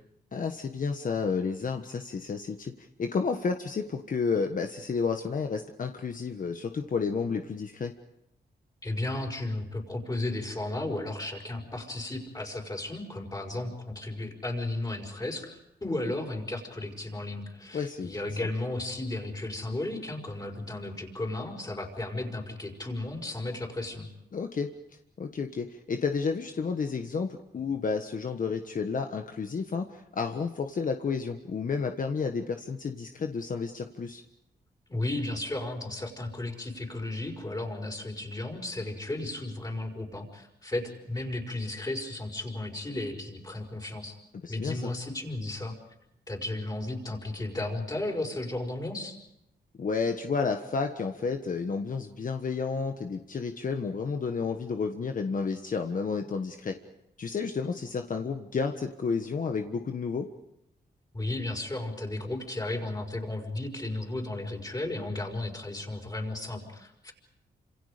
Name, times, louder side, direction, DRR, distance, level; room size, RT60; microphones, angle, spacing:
voice 1, 0.3-7.9 17.7-18.1 24.3-24.7 25.2-34.2 44.4-44.9 49.8-56.8 57.2-60.3, left 5 dB, 50° left, 5 dB, 1.4 m, -31 dB
voice 2, 8.8-24.1 34.9-44.2 44.5-45.7 46.3-49.1 61.1-67.1, left 2 dB, 20° left, 1 dB, 5.4 m, -34 dB
28.5 x 27.0 x 5.1 m, 0.81 s
cardioid pair, 100°, 18 cm